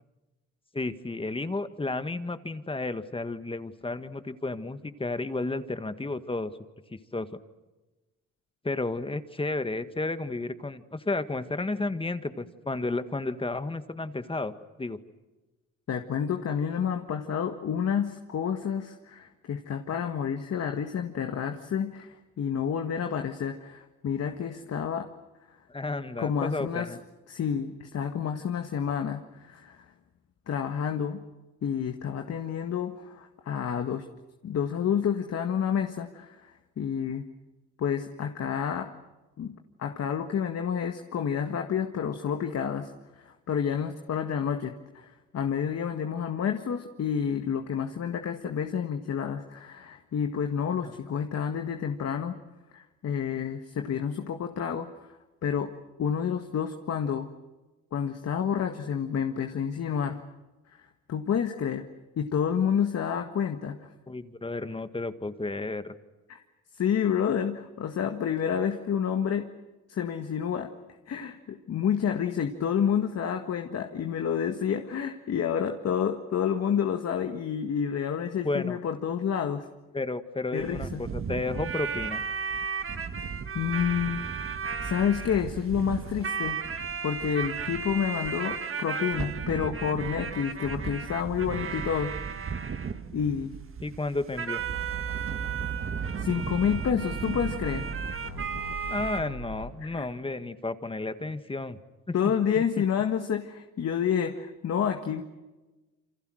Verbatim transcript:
Sí, sí, el hijo, la misma pinta de él, o sea, le gustaba el mismo tipo de música, era igual de alternativo todo, súper chistoso. Pero es chévere, es chévere convivir con, o sea, como estar en ese ambiente, pues cuando el, cuando el trabajo no está tan pesado, digo, Te cuento que a mí me han pasado unas cosas que está para morirse la risa, enterrarse y no volver a aparecer. Mira que estaba anda, has como hace pasado pena. unas, sí, estaba como hace una semana trabajando y estaba atendiendo a dos, dos adultos que estaban en una mesa y pues acá, acá lo que vendemos es comidas rápidas pero solo picadas, pero ya en las horas de la noche. Al mediodía vendemos almuerzos y lo que más se vende acá es cerveza y micheladas. Y pues no, los chicos estaban desde temprano, eh, se pidieron su poco trago, pero uno de los dos cuando, cuando estaba borracho se me empezó a insinuar. Tú puedes creer. Y todo el mundo se daba cuenta. Uy, brother, no te lo puedo creer. Sí, brother. O sea, primera vez que un hombre se me insinúa. Mucha risa y todo el mundo se daba cuenta y me lo decía. Y ahora todo, todo el mundo lo sabe y, y regaron ese chisme Bueno, por todos lados. pero, pero Qué dime una risa. cosa, ¿te dejó propina? Mm, ¿sabes qué? Eso es lo más triste. Porque el tipo me mandó propina, pero por Nequi, que porque estaba muy bonito y todo. Y ¿Y cuánto te envió? cinco mil pesos, ¿tú puedes creer? Ah, no, no, hombre, ni para ponerle atención. Todo el día insinuándose y yo dije, no, aquí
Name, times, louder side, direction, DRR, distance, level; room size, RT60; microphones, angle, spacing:
voice 1, 0.7-6.5 6.9-7.3 8.6-15.0 25.7-27.0 50.8-50.9 64.1-65.9 78.4-78.8 79.9-82.2 93.8-94.6 98.9-101.8 102.1-102.2 102.5-102.6, left 2 dB, 20° left, 10 dB, 1.7 m, -32 dB
voice 2, 15.9-25.1 26.2-26.9 27.3-29.9 30.5-31.2 31.6-34.1 34.4-37.3 37.8-38.9 39.4-39.5 39.8-42.9 43.2-52.4 52.7-55.1 55.4-55.7 56.0-57.3 57.9-60.2 60.7-60.8 61.1-61.9 62.2-63.8 66.3-66.4 66.7-69.5 69.9-70.7 71.1-79.7 80.5-81.0 83.2-83.3 83.5-84.3 84.8-86.7 87.0-92.1 93.1-93.6 95.6-95.7 96.2-98.2 99.9-100.1 102.1-105.2, left 8 dB, 55° left, 5 dB, 1.8 m, -29 dB
sound 1, 80.5-99.3, right 6 dB, 45° right, 1.7 m, -34 dB
sound 2, 94.6-96.3 96.5-99.7, right 5 dB, 75° right, 6.9 m, -38 dB
28.0 x 26.0 x 6.5 m, 1.1 s
cardioid pair, 90°, 30 cm